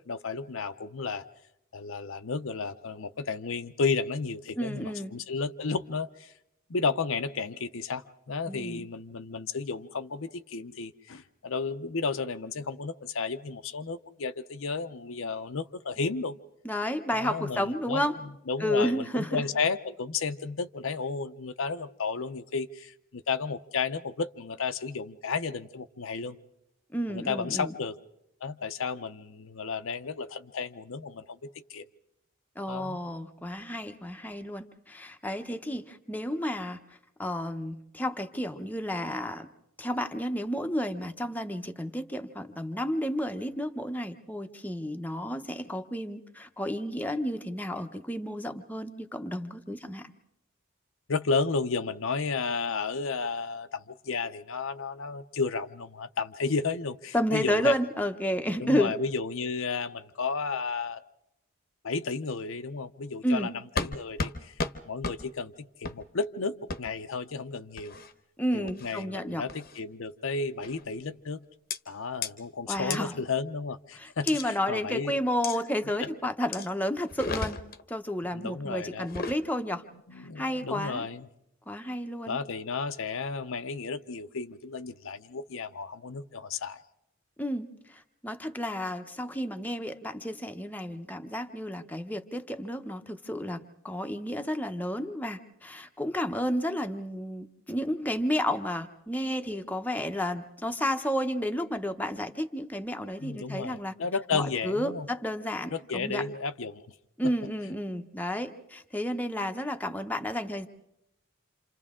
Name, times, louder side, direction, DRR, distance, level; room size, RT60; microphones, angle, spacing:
voice 1, 0.1-1.2 1.7-6.3 6.7-16.4 17.1-18.0 18.5-26.4 27.1-28.0 28.4-31.9 32.7-33.0 51.1-57.8 58.6-61.0 61.8-63.5 63.8-64.5 64.9-68.0 68.5-71.4 71.9-75.1 76.0-76.1 78.3-79.1 80.1-81.3 82.3-86.8 103.2-105.1 105.7-106.8, left 4 dB, 75° left, 10 dB, 0.7 m, -33 dB
voice 2, 4.6-5.1 8.5-8.9 16.6-18.2 18.6-19.5 26.9-27.7 32.6-36.8 37.2-39.5 39.8-50.1 57.1-58.9 63.2-63.5 68.4-69.4 72.7-73.1 74.0-77.6 77.9-79.8 80.1-81.1 81.7-82.4 87.4-103.9 104.3-106.2 107.2-110.7, equal, 10° left, 6 dB, 0.8 m, -31 dB
sound 1, 63.8-63.9 64.2-64.3 64.6-64.7 65.0-65.2 65.8-66.0 66.7-66.8 67.8-68.1 68.7-69.0 69.5-69.8 70.6-70.9 71.7-71.8 72.2-72.3 72.9-73.0 74.3-74.4 75.4-75.6 76.5-76.7 77.1-77.8 79.0-79.4, left 4 dB, 45° left, 0.9 m, -33 dB
28.0 x 28.0 x 3.7 m, 0.85 s
head